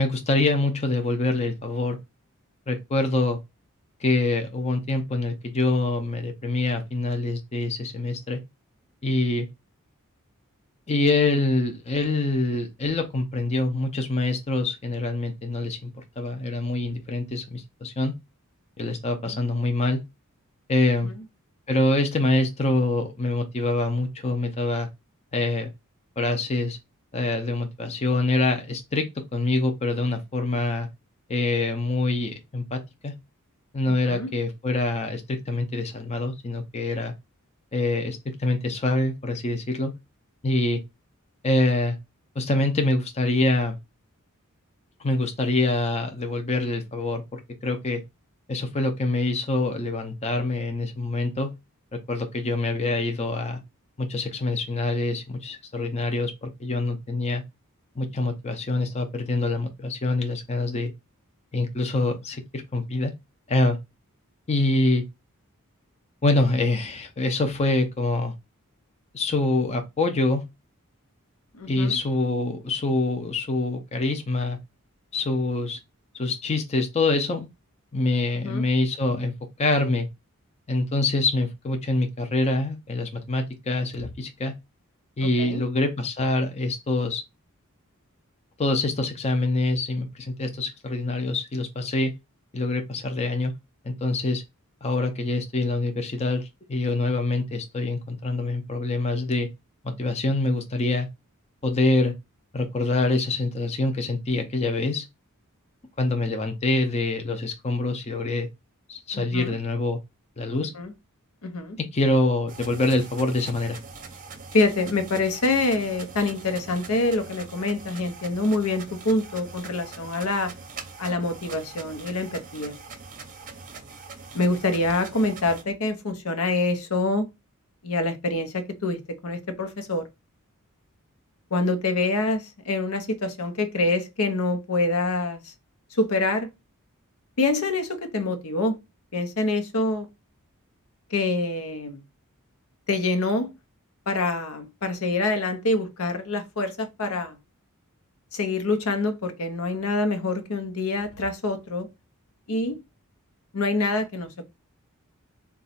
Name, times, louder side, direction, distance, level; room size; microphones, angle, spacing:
voice 1, 0.0-2.0 2.7-3.4 4.0-8.4 9.0-9.5 10.9-18.1 18.8-20.0 20.7-21.1 21.7-24.9 25.3-25.7 26.2-26.8 27.1-30.9 31.3-33.2 33.7-37.1 37.7-39.9 40.4-40.8 41.4-42.0 42.4-43.8 45.0-48.0 48.5-51.5 51.9-53.6 54.0-57.4 58.0-60.9 61.5-63.1 63.5-63.8 64.5-65.1 66.2-68.3 69.1-70.4 71.7-74.6 75.1-75.8 76.1-77.5 77.9-79.3 79.6-80.1 80.7-84.6 85.2-87.2 88.6-92.1 92.5-93.5 93.8-94.4 94.8-99.5 99.8-101.1 101.6-102.1 102.5-105.1 106.0-108.5 108.9-110.0 110.4-110.7 111.8-113.8, left 2 dB, 30° left, 0.6 m, -25 dB
voice 2, 33.9-34.3 71.6-72.0 78.3-78.7 85.2-85.6 109.1-109.5 110.7-110.9 111.4-111.8 114.5-120.5 121.0-122.8 124.3-127.2 127.8-130.1 131.5-135.5 135.9-136.5 137.4-138.8 139.1-140.1 141.1-142.0 142.9-143.5 144.1-147.4 148.3-151.9 152.5-152.8 153.5-154.4, left 2 dB, 80° left, 0.8 m, -26 dB
sound 1, 112.5-125.6, right 4 dB, 40° right, 0.7 m, -42 dB
4.0 x 2.3 x 4.1 m
head